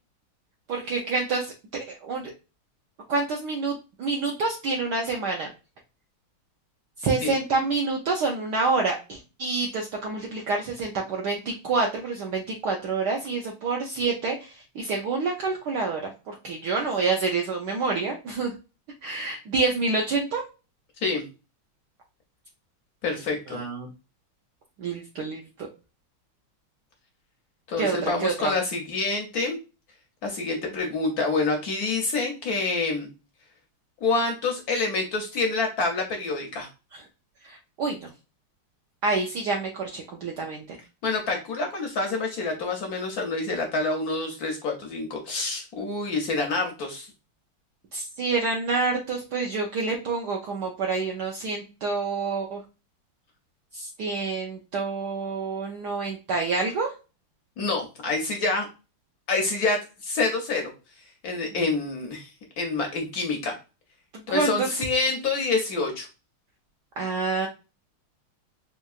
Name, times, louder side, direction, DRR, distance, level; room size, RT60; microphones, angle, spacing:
voice 1, 0.7-2.3 3.1-5.5 7.0-18.5 19.0-20.4 23.5-23.9 24.8-25.4 27.8-28.5 37.4-38.1 39.0-40.8 47.9-52.6 53.7-56.9 64.3-64.7 67.0-67.5, right 4 dB, 70° right, 1 dB, 1.0 m, -27 dB
voice 2, 23.0-23.6 27.7-29.6 30.2-33.1 34.0-36.7 41.0-47.1 57.6-58.7 59.3-60.7 61.2-62.3 62.6-63.5 64.3-66.1, left 3 dB, 70° left, 2 dB, 0.9 m, -27 dB
4.5 x 2.3 x 2.4 m, 0.31 s
omnidirectional pair, 2.3 m